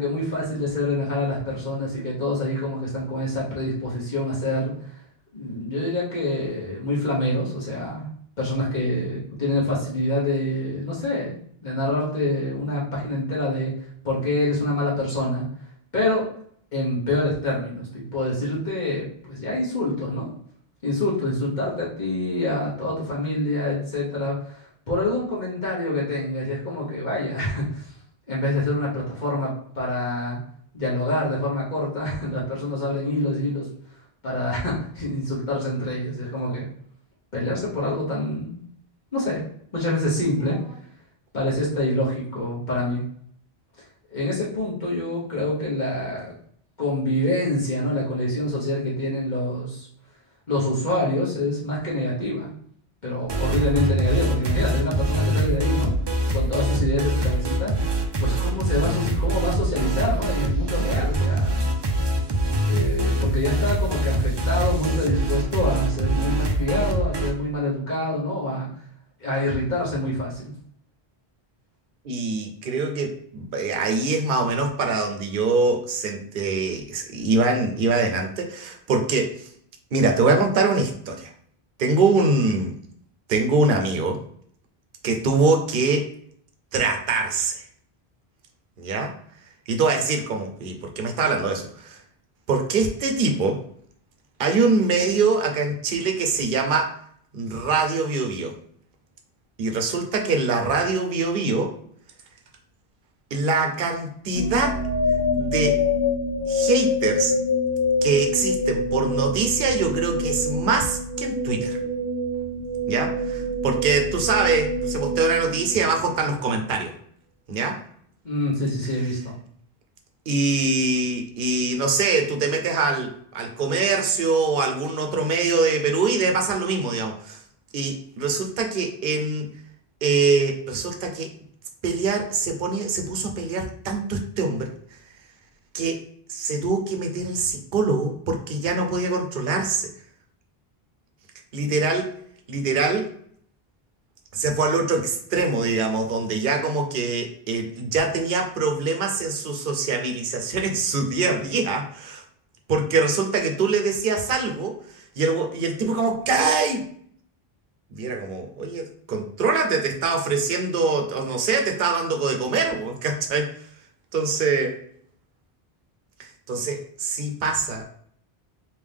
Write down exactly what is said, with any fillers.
Es muy fácil de hacer enojar a las personas y que todos ahí como que están con esa predisposición a ser, yo diría que muy flameros, o sea, personas que tienen facilidad de, no sé, de narrarte una página entera de por qué eres una mala persona, pero en peores términos, tipo decirte, pues ya insultos, ¿no? Insultos, insultarte a ti, a toda tu familia, etcétera, por algún comentario que tengas, y es como que vaya, en vez de hacer una plataforma para dialogar de forma corta, las personas hablan hilos y hilos para insultarse entre ellos, y es como que pelearse por algo tan, no sé, muchas veces simple, parece hasta ilógico para mí. En ese punto yo creo que la convivencia, ¿no? La conexión social que tienen los, los usuarios es más que negativa, pero horriblemente negativa, porque mira, hay una persona que sale de ahí, ¿no? Con todas sus ideas de cabecita, pues cómo, se va, cómo va a socializar, ¿no? En el mundo real, o sea, eh, porque ya está como que afectado, muy predispuesto a ser muy malcriado, a ser muy mal educado, ¿no? A, a irritarse muy fácil. Y creo que ahí es más o menos para donde yo senté, iba, iba adelante, porque, mira, te voy a contar una historia. Tengo un, tengo un amigo que tuvo que tratarse, ¿ya? Y tú vas a decir, como, ¿y por qué me está hablando de eso? Porque este tipo, hay un medio acá en Chile que se llama Radio Bio Bio. Y resulta que en la Radio Bio Bio, la cantidad de haters que existen por noticias yo creo que es más que en Twitter, ¿ya? Porque tú sabes, se postea una noticia y abajo están los comentarios, ¿ya? Mm, sí, sí, sí, he visto. Y, y no sé, tú te metes al, al Comercio o algún otro medio de Perú y te pasa lo mismo, digamos. Y resulta que en... Eh, resulta que pelear, se, pone, se puso a pelear tanto este hombre que se tuvo que meter al psicólogo porque ya no podía controlarse. Literal, literal, se fue al otro extremo, digamos, donde ya como que eh, ya tenía problemas en su sociabilización, en su día a día, porque resulta que tú le decías algo y el, y el tipo como ¡cae! Y era como, oye, contrólate, te estaba ofreciendo, no sé, te estaba dando de comer, ¿cachai? Entonces, entonces sí pasa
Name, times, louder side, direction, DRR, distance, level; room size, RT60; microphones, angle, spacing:
voice 1, 0.0-5.0 5.3-8.1 8.4-13.7 14.0-15.5 15.9-16.3 16.7-20.3 20.8-27.9 28.3-30.4 30.7-33.7 34.2-36.7 37.3-38.6 39.1-39.5 39.7-40.6 41.3-43.0 43.8-43.9 44.1-46.3 46.8-49.9 50.5-52.5 53.0-55.9 56.3-57.7 58.2-61.6 62.6-68.7 69.2-70.5 118.2-119.3, left 1 dB, 50° left, -6 dB, 1.2 m, -26 dB
sound 1, 53.2-67.3, right 1 dB, 45° right, 0.3 m, -24 dB
voice 2, 72.0-79.5 79.9-81.3 81.8-82.7 83.3-84.2 85.0-86.1 86.7-87.6 88.8-89.1 89.7-92.0 92.5-93.6 94.4-96.9 97.3-98.5 99.6-101.7 103.3-104.8 105.3-105.8 106.4-107.3 108.0-111.8 112.9-116.9 117.5-117.8 120.3-127.4 127.7-129.5 130.0-131.3 131.8-134.7 135.7-136.0 136.3-139.9 141.5-142.1 142.5-143.1 144.3-152.2 152.7-156.8 157.9-163.5 164.1-164.7 166.5-167.8, right 3 dB, 60° right, 3 dB, 0.8 m, -23 dB
sound 2, 104.3-116.4, left 2 dB, 65° left, 0.8 m, -25 dB
3.6 x 2.8 x 3.4 m, 0.62 s
omnidirectional pair, 1.0 m